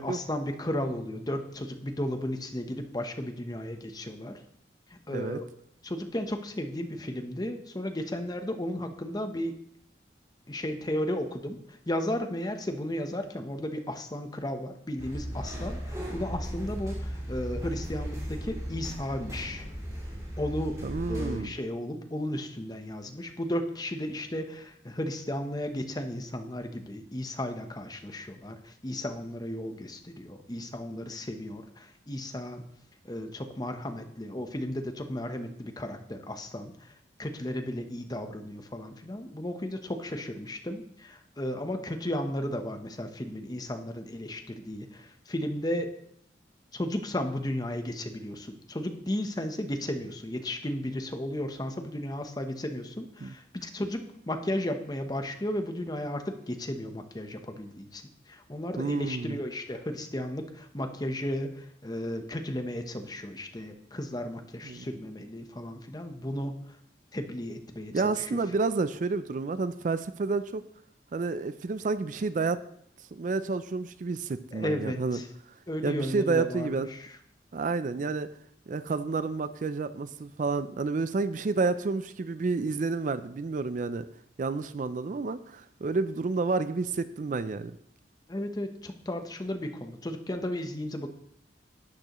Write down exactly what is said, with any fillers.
Aslan bir kral oluyor. Dört çocuk bir dolabın içine girip başka bir dünyaya geçiyorlar. Ee, Evet. Çocukken çok sevdiğim bir filmdi. Sonra geçenlerde onun hakkında bir şey teori okudum. Yazar meğerse bunu yazarken orada bir aslan kral var. Bildiğimiz aslan. Bunu aslında bu e, Hristiyanlıktaki İsa'ymış. Onu e, Hmm. şey olup onun üstünden yazmış. Bu dört kişi de işte Hristiyanlığa geçen insanlar gibi İsa ile karşılaşıyorlar. İsa onlara yol gösteriyor. İsa onları seviyor. İsa e, çok merhametli. O filmde de çok merhametli bir karakter aslan. Kötülere bile iyi davranıyor falan filan. Bunu okuyunca çok şaşırmıştım. E, ama kötü yanları da var. Mesela filmin insanların eleştirdiği. Filmde çocuksan bu dünyaya geçebiliyorsun. Çocuk değilsense geçemiyorsun. Yetişkin birisi oluyorsansa bu dünyaya asla geçemiyorsun. Bir çocuk makyaj yapmaya başlıyor ve bu dünyaya artık geçemiyor makyaj yapabildiği için. Onlar da Hmm. eleştiriyor işte Hristiyanlık makyajı e, kötülemeye çalışıyor işte kızlar makyaj sürmemeli falan filan bunu tebliğ etmeye Ya çalışıyor aslında film. biraz da şöyle bir durum var. Hani felsefeden çok hani e, film sanki bir şey dayatmaya çalışıyormuş gibi hissettim ben ya. Hani Evet, öyle ya bir şey yönleri de dayatıyor gibi. Yani varmış. aynen yani ya kadınların makyaj yapması falan hani böyle sanki bir şey dayatıyormuş gibi bir izlenim verdi. Bilmiyorum yani yanlış mı anladım ama öyle bir durum da var gibi hissettim ben yani. Evet evet çok tartışılır bir konu. Çocukken tabii izleyince bu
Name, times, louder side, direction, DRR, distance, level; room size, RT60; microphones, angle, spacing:
voice 1, 0.0-4.4 4.9-5.5 5.8-9.6 10.5-19.6 20.4-20.8 21.1-32.6 33.0-45.9 46.7-66.8 67.1-68.4 74.5-75.3 75.7-77.2 88.3-91.1, left 1 dB, 20° left, 6 dB, 0.9 m, -34 dB
voice 2, 5.1-5.4 20.8-21.5 53.2-53.3 58.8-59.4 64.6-64.8 67.9-70.6 71.1-72.6 73.1-75.2 75.8-76.9 77.5-78.3 78.7-84.1 84.4-87.8, right 4 dB, 45° right, 13 dB, 0.4 m, -30 dB
sound 1, 15.0-21.4, equal, 20° right, 3.0 m, -36 dB
11.5 x 9.0 x 3.0 m, 0.68 s
head